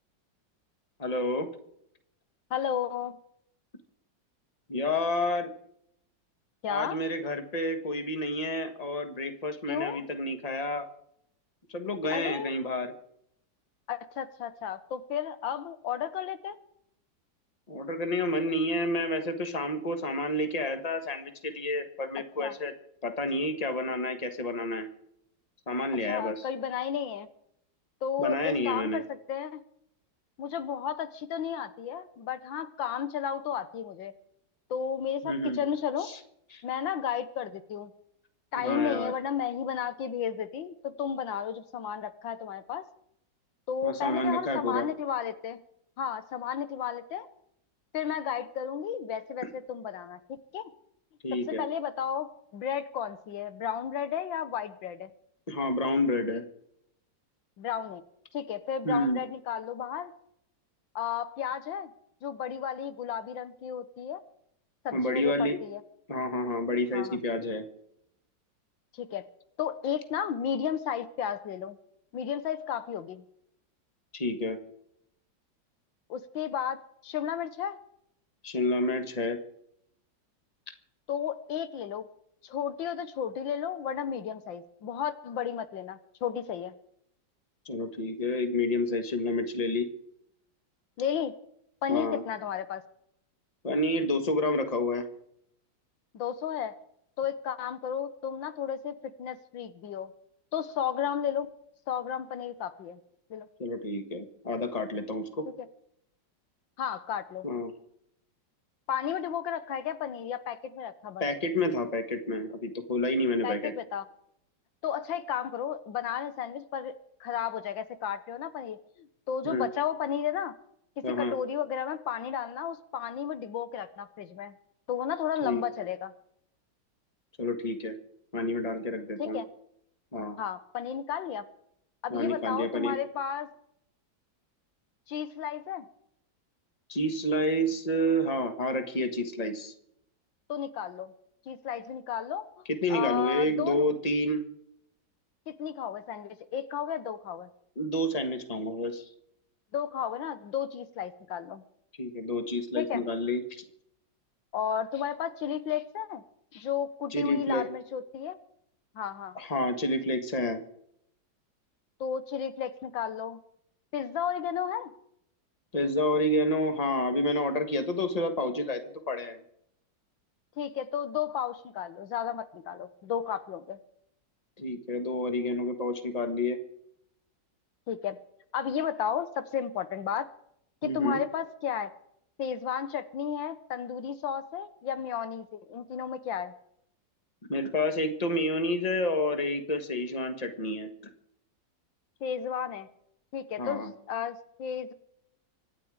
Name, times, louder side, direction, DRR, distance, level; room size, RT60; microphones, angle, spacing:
voice 1, 1.0-1.5 4.7-5.5 6.7-10.9 11.7-12.9 17.7-22.7 23.0-24.9 25.7-26.5 28.2-29.0 35.2-35.6 36.0-36.2 36.5-36.6 38.6-39.1 43.8-44.9 51.2-51.6 55.5-56.4 58.8-59.2 64.9-65.6 66.1-67.7 74.1-74.6 78.4-79.4 87.6-89.9 91.9-92.2 93.6-95.0 103.6-105.4 107.4-107.7 111.2-113.7 119.4-119.7 121.0-121.4 125.4-125.6 127.4-128.0 128.3-129.4 130.1-130.4 132.1-132.9 136.9-139.7 142.7-144.4 147.8-149.1 152.0-153.6 157.1-157.7 159.3-160.6 165.7-169.4 174.6-176.6 180.8-181.2 187.5-190.9 193.6-193.9, left 1 dB, 20° left, 8 dB, 1.4 m, -29 dB
voice 2, 2.5-3.2 6.6-7.0 9.7-10.0 12.1-12.5 13.9-16.6 22.4-22.5 26.1-27.3 28.0-29.6 30.4-34.1 34.7-36.1 36.6-37.9 38.5-42.9 43.7-45.6 46.0-47.3 47.9-50.7 51.5-52.3 52.5-55.1 57.6-58.0 58.3-60.1 61.0-61.9 62.2-64.2 64.9-65.8 66.9-67.2 68.9-69.2 69.6-71.8 72.1-73.2 76.1-77.8 81.1-82.1 82.4-86.7 91.0-91.3 91.8-92.8 96.1-96.8 97.2-100.1 100.5-101.5 101.9-103.0 103.3-103.5 106.8-107.5 108.9-111.3 113.4-114.1 114.8-120.5 121.0-124.5 124.9-126.1 129.2-129.5 130.4-131.5 132.0-133.5 135.1-135.9 140.5-141.1 141.5-142.7 142.9-143.9 145.5-147.5 149.7-151.6 152.8-153.0 154.5-156.2 156.5-158.4 159.0-159.4 162.0-163.4 163.9-164.9 170.6-173.8 177.9-178.2 178.5-180.3 180.8-181.9 182.4-186.5 192.2-192.9 193.3-194.9, left 9 dB, 85° left, 13 dB, 1.7 m, -33 dB
25.0 x 10.5 x 4.9 m, 0.72 s
omnidirectional pair, 2.0 m